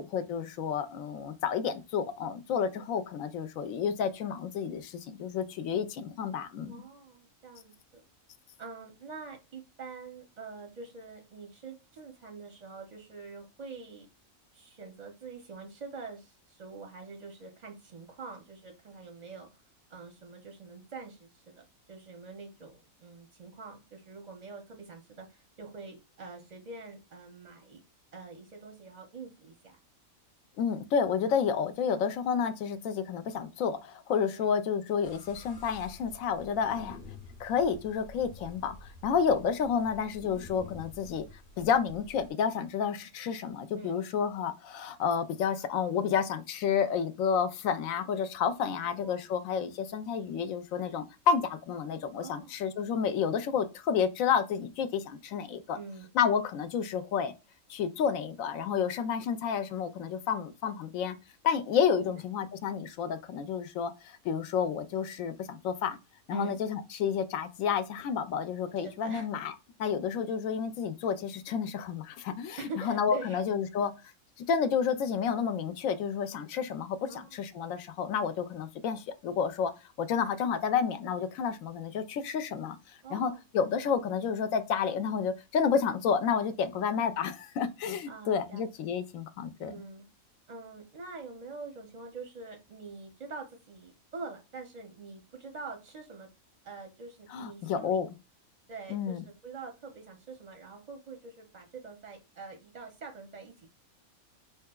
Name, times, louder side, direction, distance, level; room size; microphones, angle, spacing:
voice 1, 0.0-6.8 30.6-37.0 37.4-41.3 41.6-55.8 56.1-57.3 57.7-61.2 61.4-66.0 66.3-69.5 69.8-72.6 72.8-73.9 74.5-79.7 80.0-89.7 97.3-98.1 98.9-99.2, left 7 dB, 75° left, 1.0 m, -30 dB
voice 2, 2.6-2.9 6.7-8.0 8.6-14.1 14.5-19.6 19.9-27.8 28.1-29.8 34.3-34.5 36.7-37.1 43.7-43.9 48.7-49.4 52.2-52.6 55.7-56.1 62.0-62.2 66.3-66.5 68.8-69.3 72.6-73.4 77.1-77.5 83.0-83.4 86.7-87.1 88.1-88.7 89.6-90.0 90.5-96.3 96.6-98.0 98.7-103.7, right 4 dB, 45° right, 0.5 m, -45 dB
sound 1, 35.0-42.3, left 2 dB, 35° left, 0.8 m, -49 dB
4.6 x 3.0 x 2.2 m
omnidirectional pair, 1.4 m